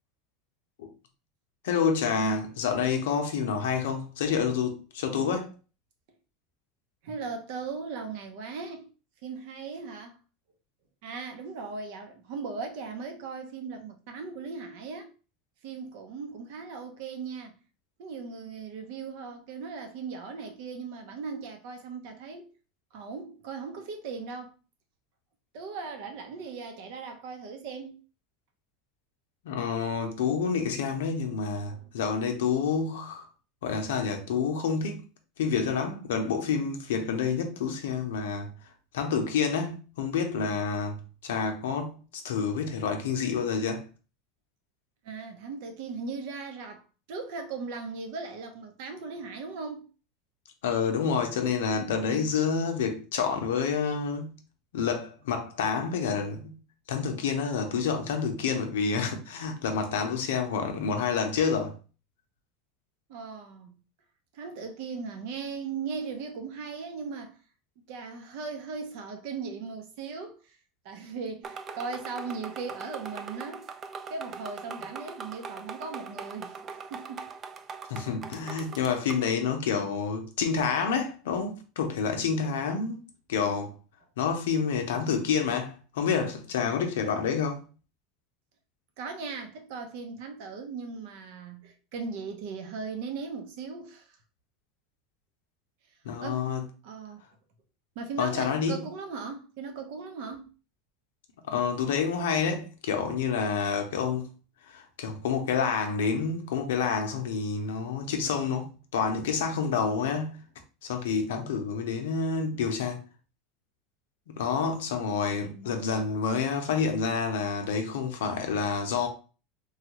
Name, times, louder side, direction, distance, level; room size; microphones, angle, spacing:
voice 1, 1.6-5.5 29.4-33.3 33.6-35.1 35.4-38.5 38.9-43.9 50.6-54.3 54.7-56.6 56.9-61.7 77.9-83.0 83.3-83.7 84.2-87.6 96.0-96.7 98.2-98.8 101.5-104.3 104.7-110.4 110.8-113.0 114.3-119.1, left 6 dB, 90° left, 0.6 m, -28 dB
voice 2, 7.0-8.9 9.2-10.2 11.0-15.1 15.6-17.5 18.0-22.5 22.9-24.5 25.5-28.0 31.7-31.9 45.0-46.8 47.1-49.9 63.1-63.7 64.3-67.3 67.9-70.6 70.8-73.7 74.1-76.6 76.9-77.3 89.0-94.2 96.2-96.5 96.8-97.2 97.9-100.5, right 4 dB, 70° right, 0.8 m, -38 dB
sound 1, 71.4-79.3, right 5 dB, 30° right, 0.4 m, -41 dB
3.1 x 2.3 x 2.9 m
supercardioid pair, 120°, 0 cm